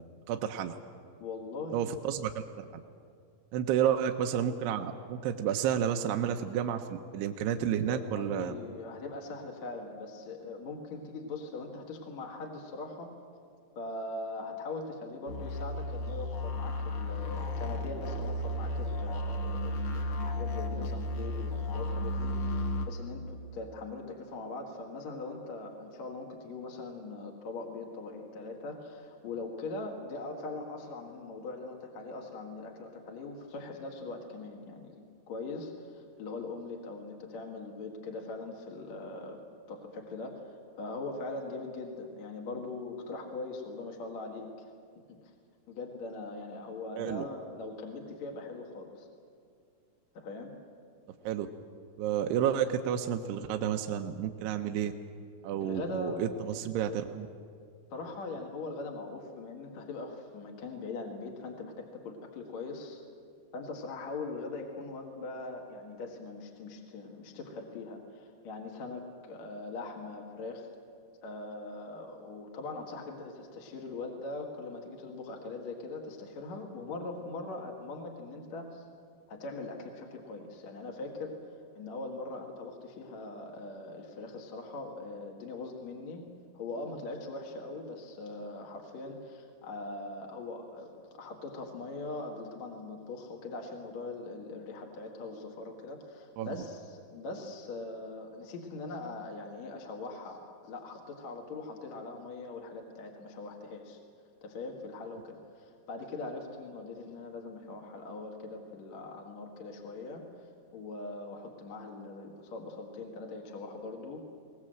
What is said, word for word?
قطر حلب. والله. هو في الطاسه مكان قطر حلب. انت ايه رايك مثلا؟ ممكن ع- ممكن تبقى سهله مثلا اعملها في الجامعه في الامكانيات اللي هناك ولا؟ والله هتبقى سهلة فعلا، بس ممكن تيجي تبص لو انت هتسكن مع حد الصراحة، فهتحاول تخليه برضه يساعدك ان هو يوفر معاك ال- كماديا، مثلا يوفر معاك ال- ال- الحاجات زي دي، مثلا البيض والمخدرات والحاجات دي، بحيث ان انتوا تتحملوا التكلفة مع بعض. فمثلا لو انت ان شاء الله ممكن تجيبوا مثلا طبق بيض، طبقين، ثلاثة، ولو كده دي فعلا اسرع من الموضوع اللي انا قلت لك عليه، اسرع من الاكل اللي قلت لك عليه، وصحي في نفس الوقت كمان يعني كويس. اللي هو الاومليت، او ان انت تعمل بيض كده فعلا في ال- بالشكل ده. فهو فعلا جامد جدا يعني، برضو اقتراح كويس والله، ما شاء الله عليك. بجد انا يعني هو حلو. ده لو كملت فيها يبقى حلو خالص. انت فاهم؟ طب حلو. آه، ايه رايك انت مثلا في الغدا مثلا ممكن اعمل ايه؟ او ايه الغدا التفاصيل بتاعت الغدا؟ صراحة يعني هو الغدا معروف، بما ان انت هتبقى في مكان بعيد عن البيت، فانت محتاج تاكل اكل كويس. فانت الصراحة حاول الغدا يكون وجبة يعني دسمة، مش مش مش تبخل فيها. يعني سمك، آه، لحمة، فراخ. آه وطبعا انصحك انت تستشير الوالدة كل ما تيجي تطبخ اكلات زي كده، تستشيرها، ومرة في مرة اضمن لك ان انت هتعمل الاكل بشكل كويس. يعني انا فاكر ان اول مره انا طبخت فيها آه، الفراخ الصراحه، آه، الدنيا باظت مني. هو اه ما طلعتش وحشه قوي، بس آه، حرفيا آه، هو آه، حطيتها في ميه قبل طبعا ما اطبخها وكده، عشان موضوع ال- ال- الريحه بتاعتها والزفاره وكده. اه. بس بس آه، نسيت ان انا آه، يعني ايه اشوحها. لا، حطيتها على طول وحطيت عليها ميه والحاجات بتاعتها، ما شوحتهاش. انت فاهم؟ في الحله وكده. بعد كده عرفت من والدتي ان انا لازم اشوحها الاول كده في ال- على النار كده شويه، و- واحط معاها ال- البصل، بصلتين ثلاثه يتشوحوا برضو.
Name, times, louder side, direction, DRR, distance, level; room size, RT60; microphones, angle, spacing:
voice 1, 0.3-0.7 1.7-2.7 3.5-8.5 47.0-47.2 51.2-51.5 52.0-54.9 55.4-57.3 96.4-96.6, right 9 dB, 80° right, 5 dB, 2.8 m, -31 dB
voice 2, 1.2-1.9 3.8-3.9 7.9-13.1 13.8-35.0 35.3-39.4 39.7-44.7 45.1-45.3 45.7-49.1 50.1-50.5 55.6-56.2 57.9-63.0 63.5-70.7 71.2-78.9 79.3-81.4 81.8-86.3 86.5-104.0 104.4-110.2 110.7-114.2, left 3 dB, 50° left, 1 dB, 2.5 m, -41 dB
sound 1, 15.3-22.9, left 1 dB, 65° left, 1.3 m, -33 dB
22.5 x 19.0 x 7.7 m, 2.2 s
omnidirectional pair, 4.8 m